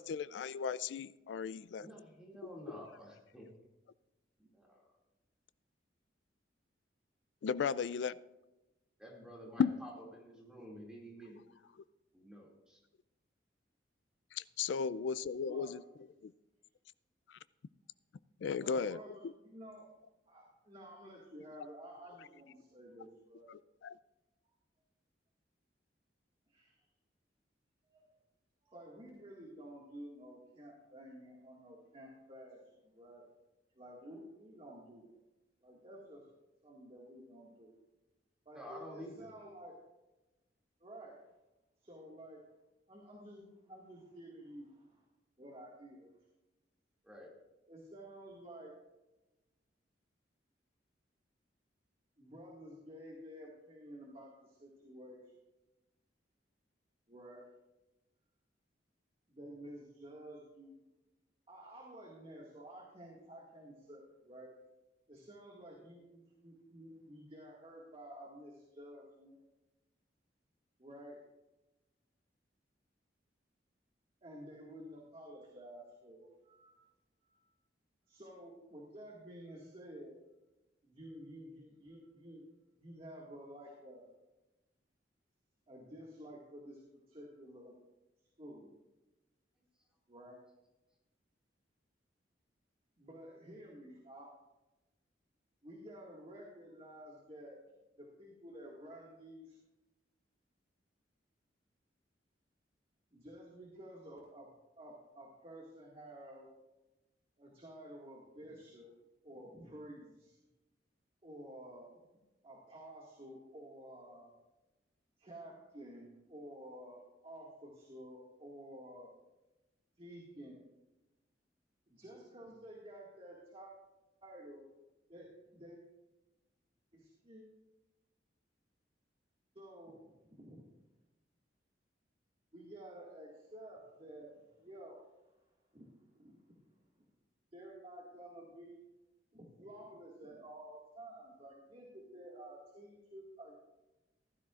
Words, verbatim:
Still in I U I C or he left? No, hell no. No. The brother he left. That brother might pop up in this room at any minute now. Who knows? So what's so what was it? Yeah, go ahead. Well, you know, I, no, I'm gonna let you have it. I, I just want to say this, right? Like, we really don't do no camp banging or no camp fashion, right? Like, we, we don't do that. Like, that's just something that we don't do. Like, no, I don't it, it sounds like, right. So, like, I'm, I'm just, I'm just giving you what I hear. Right. It sounds like brothers gave their opinion about the situation, right? They misjudged you. I, I wasn't there, so I can't, I can't say, right? It sounds like you, you, you, you got hurt by a misjudgment, right? And they wouldn't apologize for it. So, with that being said, you, you, you, you, you have a, like a, a dislike for this particular school, right? But hear me, I, we gotta recognize that the people that run these, just because a, a, a, a person has a title of bishop or priest or apostle or captain or officer or deacon, just because they got that title, that they, excuse. So we gotta accept that, yo, they're not gonna be flawless at all times. I get that there are teachers, I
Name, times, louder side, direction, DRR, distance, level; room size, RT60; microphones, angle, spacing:
voice 1, 0.0-1.9 2.7-2.8 7.4-8.1 9.6-9.7 14.3-15.8 16.2-16.3 17.3-17.4 18.4-19.3 23.5-24.0, left 6 dB, 75° left, 17 dB, 0.3 m, -36 dB
voice 2, 1.8-3.5 4.4-4.8 9.0-11.7 12.1-12.8 38.5-39.3 47.0-47.3, equal, 5° right, -3 dB, 2.3 m, -51 dB
voice 3, 15.4-15.7 18.6-19.9 20.3-23.5 26.5-26.8 27.8-28.0 28.6-33.3 33.8-35.2 35.6-36.3 36.6-37.7 38.5-39.8 40.8-41.3 41.8-42.4 42.9-45.0 45.4-46.1 47.7-48.7 52.2-55.2 57.1-57.5 59.3-60.8 61.5-64.5 65.1-69.4 70.8-71.2 74.2-76.8 77.2-77.4 78.1-80.2 80.8-82.4 82.8-84.1 85.7-86.8 87.1-87.7 88.4-88.7 90.1-90.4 93.0-94.3 95.6-97.6 98.0-99.6 103.1-104.5 104.8-106.5 107.4-108.9 109.2-110.4 111.2-111.9 112.4-114.3 115.2-119.1 120.0-120.6 121.9-123.7 124.2-124.7 125.1-125.8 126.9-127.4 129.6-130.7 132.5-135.0 135.7-136.6 137.5-138.8 139.3-143.6, right 1 dB, 30° right, -2 dB, 1.9 m, -52 dB
15.5 x 12.5 x 2.5 m, 1.0 s
head